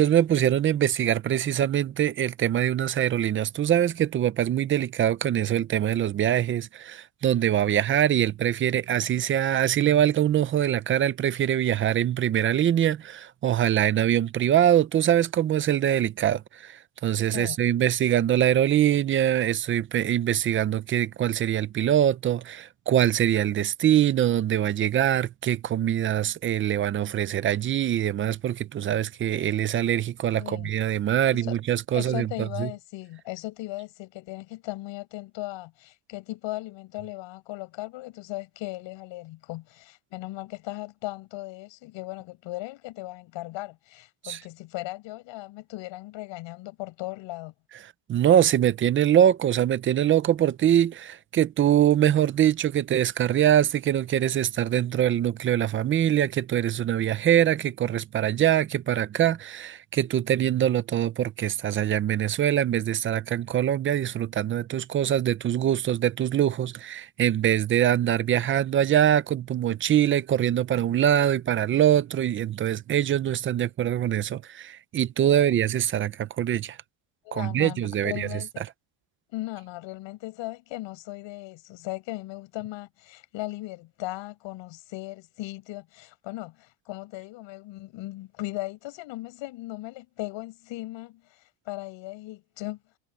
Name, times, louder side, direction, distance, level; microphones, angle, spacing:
voice 1, 0.0-32.7 44.2-44.4 48.1-76.8 77.3-78.3, right 11 dB, 25° right, 0.5 m, -23 dB
voice 2, 17.3-17.7 30.3-30.7 31.3-31.5 31.9-47.5 75.2-75.5 77.2-78.6 79.3-91.2 91.7-92.8, left 18 dB, 65° left, 8.0 m, -37 dB
cardioid pair, 175°, 49 cm